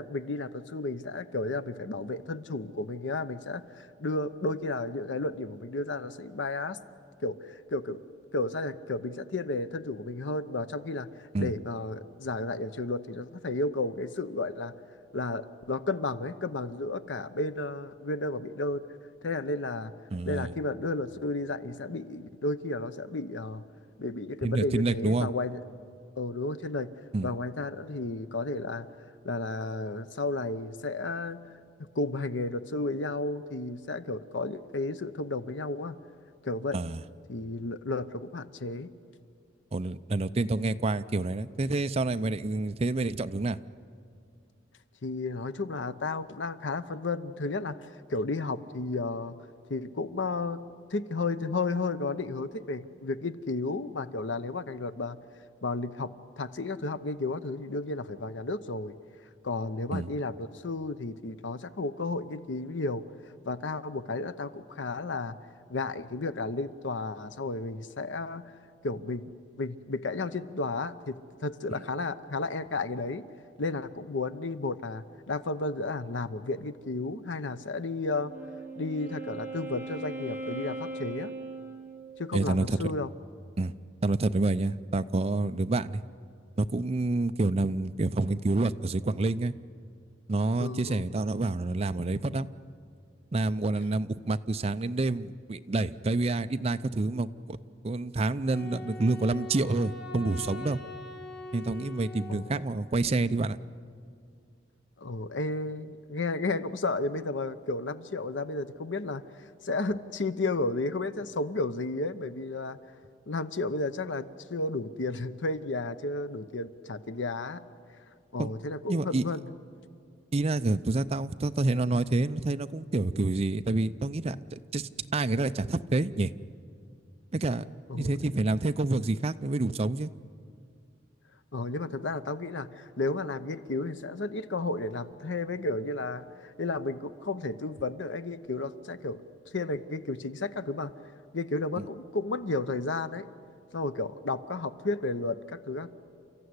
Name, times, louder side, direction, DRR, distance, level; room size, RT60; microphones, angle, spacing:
voice 1, 0.0-6.8 7.2-8.0 8.3-14.7 15.1-18.8 19.2-19.9 20.3-23.6 24.0-25.6 26.2-26.9 27.2-28.9 29.2-31.4 31.9-35.9 36.4-36.8 37.3-38.9 45.0-47.8 48.1-49.3 49.7-50.6 50.9-55.2 55.6-58.9 59.4-63.0 63.4-65.4 65.7-68.4 68.8-73.2 73.6-78.3 78.8-81.3 82.2-83.1 90.6-91.0 102.3-102.5 105.0-109.2 109.6-112.8 113.3-117.6 118.3-119.4 127.9-128.2 131.5-139.2 139.5-140.9 141.3-143.3 143.7-145.9, left 2 dB, 85° left, 13 dB, 0.8 m, -33 dB
voice 2, 20.1-20.5 24.4-25.3 27.1-27.3 36.7-37.0 39.7-43.6 59.9-60.1 71.7-71.8 82.3-82.8 83.6-83.7 84.0-86.0 86.6-89.5 90.3-92.5 93.3-97.6 97.8-100.8 101.5-103.6 118.4-118.5 118.9-119.2 120.3-126.3 127.3-127.6 127.9-130.1 141.8-141.9, right 2 dB, 35° right, 11 dB, 0.5 m, -28 dB
Wind instrument woodwind instrument, 78.1-82.4, right 2 dB, 10° right, 2.4 m, -39 dB
Wind instrument woodwind instrument 2, 98.5-102.7, left 2 dB, 60° left, 1.7 m, -42 dB
29.5 x 14.0 x 9.7 m, 2.4 s
head